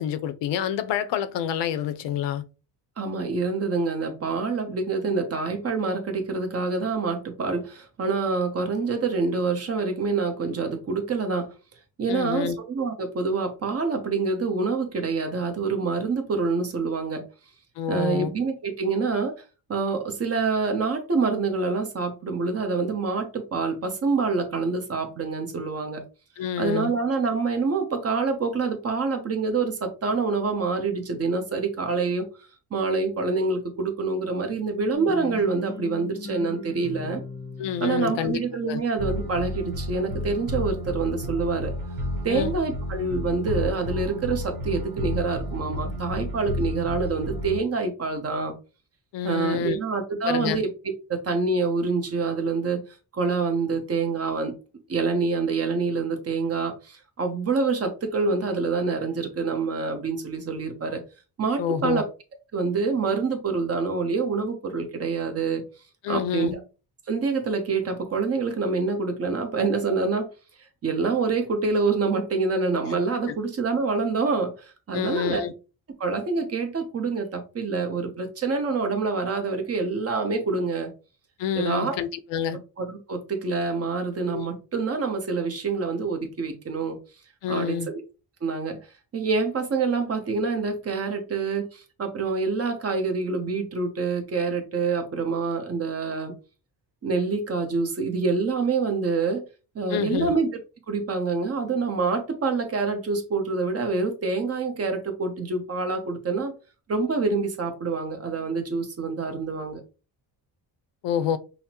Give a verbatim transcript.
செஞ்சு குடுப்பீங்க. அந்த பழக்கவழக்கங்கள்லாம் இருந்துச்சுங்களா? ஆமா இருந்ததுங்க. அந்த பால் அப்படிங்கிறது இந்த தாய்ப்பால் மறக்கடிக்கிறதுக்காக தான் மாட்டுப்பால். ஆனா குறைஞ்சது ரெண்டு வருஷம் வரைக்குமே நான் கொஞ்சம் அது குடுக்கல தான். ஏன்னா ம், ம். சொல்லுவாங்க பொதுவா பால் அப்படிங்கிறது உணவு கிடையாது. அது ஒரு மருந்து பொருள்னு சொல்லுவாங்க. அ ஓ! எப்படின்னு கேட்டீங்கன்னா, அ சில நாட்டு மருந்துகளெல்லாம் சாப்பிடும் பொழுது அத வந்து மாட்டுப்பால், பசும்பால்ல கலந்து சாப்பிடுங்கன்னு சொல்லுவாங்க. அதனால ம். ஆனா நம்ம என்னமோ இப்ப காலப்போக்குல அது பால் அப்படிங்கிறது ஒரு சத்தான உணவா மாறிடுச்சு. தினசரி காலையும், மாலையும் குழந்தைங்களுக்கு குடுக்கணுங்கிற மாரி இந்த விளம்பரங்கள் வந்து அப்படி வந்துருச்சா என்னன்னு தெரியல. ம், ஆனா ம். நம்ம கண்டிப்பாங்க. வீடுகள்லயுமே அது வந்து பழகிடுச்சு. எனக்கு தெரிஞ்ச ஒருத்தர் வந்து சொல்லுவாரு. ம். தேங்காய் பால் வந்து அதுல இருக்கிற சத்து எதுக்கு நிகரா இருக்குமாமா? தாய்ப்பாலுக்கு நிகரானது வந்து தேங்காய் பால் தான். அ ம். ஏன்னா அதுதான் சூப்பருங்க. வந்து எப்படி இந்த தண்ணிய உறிஞ்சு அதுலருந்து கொல வந்து தேங்கா வந் இளநீ அந்த இளநீலருந்து தேங்கா, அவ்வளவு சத்துக்கள் வந்து அதுல தான் நெறஞ்சிருக்கு நம்ம அப்படின்னு சொல்லி சொல்லியிருப்பாரு. ஓஹோ! மாட்டுப்பால் அப்படிங்கிறது வந்து மருந்து பொருள் தானோ ஒழிய உணவு பொருள் கிடையாது ம்ஹ்ம். அப்படின்ட்டு. சந்தேகத்துல கேட்டேன். அப்ப குழந்தைங்களுக்கு நம்ம என்ன குடுக்கலன்னா, அப்ப என்ன சொன்னார்ன்னா, எல்லாம் ஒரே குட்டையில ஊர்ன மட்டைங்க தானே. நம்மலாம் அத குடிச்சு தானே வளர்ந்தோம். அதனால ம். குழந்தைங்க கேட்டா குடுங்க தப்பில்ல. ஒரு பிரச்சனைன்னு ஒண்ணு உடம்புல வராத வரைக்கும் எல்லாமே குடுங்க. ம். ஏதாவது கண்டிப்பாங்க. உடம்புக்கு ஒத்துக்கல, மாறுதுன்னா ம். மட்டும் தான் நம்ம சில விஷயங்கள வந்து ஒதுக்கி வைக்கணும். அப்படின்னு ம். சொல்லி சொன்னாங்க. என் பசங்கள்லாம் பார்த்தீங்கன்னா, இந்த கேரட்டு, அப்புறம் எல்லா காய்கறிகளும் பீட்ரூட்டு, கேரட்டு, அப்புறமா இந்த நெல்லிக்காய் ஜூஸ் இது எல்லாமே வந்து அ ம்ஹ்ம். எல்லாமே விரும்பி குடிப்பாங்கங்க. அதுவும் நான் மாட்டுப்பால்ல கேரட் ஜூஸ் போடுறத விட, வெறும் தேங்காயும், கேரட்டும் போட்டு ஜூ பாலா குடுத்தேன்னா, ரொம்ப விரும்பி சாப்பிடுவாங்க. அத வந்து ஜூஸ் வந்து அருந்துவாங்க. ஓஹோ!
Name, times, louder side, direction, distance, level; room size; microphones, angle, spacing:
voice 1, 0.0-2.4 12.1-12.6 17.8-18.3 26.4-26.9 37.6-38.8 42.3-42.5 49.1-49.8 50.2-50.6 61.6-62.0 66.0-66.6 74.9-75.5 81.4-82.6 84.3-84.5 87.4-87.9 99.9-100.3 111.0-111.4, left 9 dB, 85° left, 0.6 m, -28 dB
voice 2, 3.0-11.5 12.0-17.2 17.9-19.3 19.7-26.0 26.6-32.3 32.7-37.2 37.8-41.7 42.2-48.5 49.2-52.8 53.1-54.5 54.9-61.0 61.4-62.0 62.5-65.6 66.1-66.5 67.1-70.3 70.8-75.4 76.0-80.9 81.5-82.0 82.8-87.0 87.5-88.0 88.4-88.8 89.1-96.3 97.0-99.4 99.7-100.5 100.9-106.5 106.9-109.8, right 4 dB, 35° right, 0.8 m, -26 dB
jazz guitar, 34.9-38.9, left 3 dB, 10° left, 0.9 m, -39 dB
sound 1, 39.0-47.6, left 1 dB, 60° right, 1.1 m, -31 dB
5.6 x 2.0 x 2.8 m
cardioid pair, 140°, 42 cm